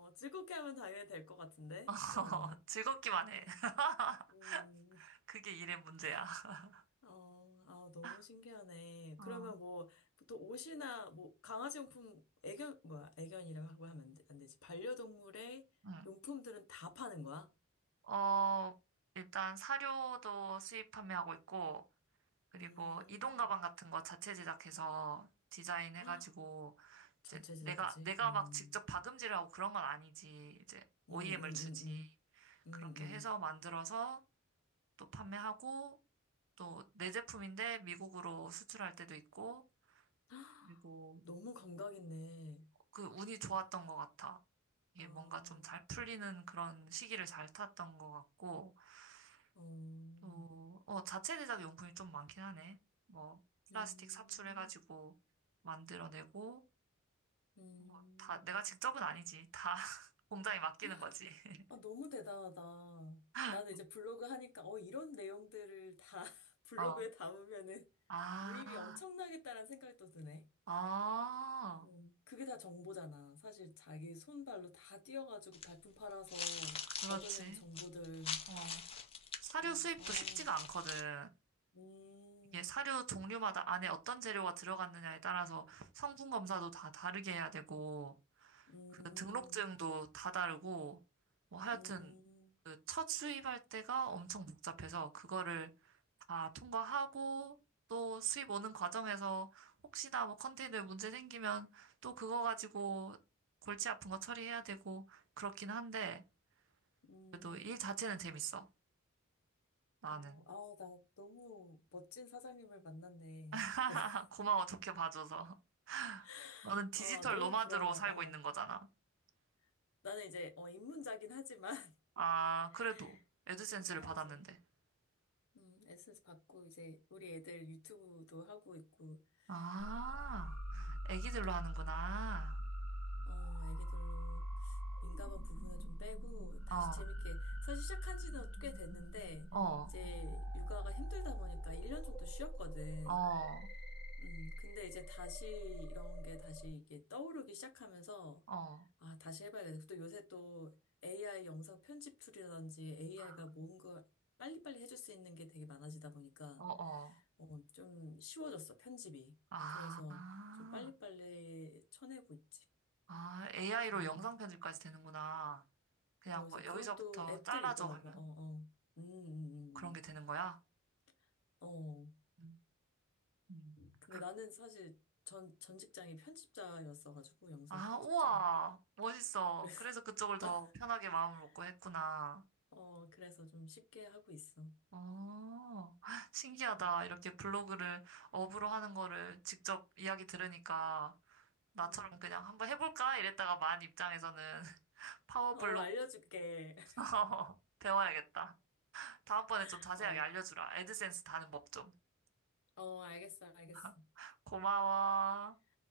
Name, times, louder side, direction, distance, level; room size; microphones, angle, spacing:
voice 1, 0.0-2.6 3.4-3.5 4.3-5.0 6.0-6.2 7.0-15.6 16.0-17.5 22.5-23.5 26.0-26.3 27.2-28.7 31.1-32.1 32.6-33.3 40.3-40.8 41.2-42.6 45.0-45.7 49.6-50.4 53.7-54.7 57.6-58.6 60.8-61.1 61.7-63.2 63.5-67.8 68.4-70.4 71.8-78.4 79.6-80.5 81.7-82.7 88.7-89.6 91.7-92.5 107.0-107.7 110.1-113.6 113.9-114.0 116.2-118.4 120.0-121.9 122.8-123.1 123.8-124.4 125.5-129.7 130.7-131.0 133.3-134.8 135.0-139.5 139.9-143.2 144.2-148.4 149.0-150.7 151.0-154.0 154.4-156.6 157.4-159.4 159.7-160.2 160.6-162.6 163.8-164.3 166.2-168.7 169.0-170.0 171.6-172.1 173.8-174.9 175.3-178.4 179.6-179.9 180.4-180.5 182.7-184.7 186.8-186.9 191.8-192.3 195.5-197.0 199.6-200.2 202.8-203.8, left 3 dB, 90° left, 0.7 m, -49 dB
voice 2, 1.9-4.6 5.0-6.8 8.0-8.2 9.2-9.5 15.8-16.1 18.1-18.7 19.2-21.8 22.5-27.4 27.7-30.8 31.1-32.0 32.4-32.6 33.0-34.2 35.0-36.0 36.6-39.6 40.6-41.2 42.9-44.4 45.0-49.4 50.2-52.8 53.1-53.4 53.7-55.1 55.6-56.6 57.8-61.6 63.3-63.6 66.8-67.0 68.1-69.0 70.7-71.9 77.0-77.6 78.5-78.8 79.4-81.3 82.5-88.2 88.4-88.7 89.2-91.0 91.5-92.1 92.7-95.7 96.3-97.6 97.9-103.2 103.6-106.2 107.4-108.7 110.0-110.4 113.5-115.5 115.9-116.3 116.6-118.8 122.2-123.2 123.5-124.6 129.5-132.6 136.7-137.1 139.5-139.9 143.1-143.7 148.5-148.9 153.2-153.4 156.6-157.2 159.5-160.9 163.1-165.6 166.2-168.2 169.7-170.6 172.4-172.6 173.5-173.8 174.1-174.2 177.7-182.4 184.9-191.4 191.7-195.9 197.0-197.6 197.8-198.5 198.9-201.9 203.7-205.5, right 6 dB, 60° right, 0.6 m, -41 dB
sound 1, 75.5-75.7 76.3-79.5 80.0-81.0, left 6 dB, 30° left, 0.5 m, -44 dB
sound 2, 129.8-146.7, equal, ahead, 0.9 m, -43 dB
4.4 x 2.4 x 3.9 m
head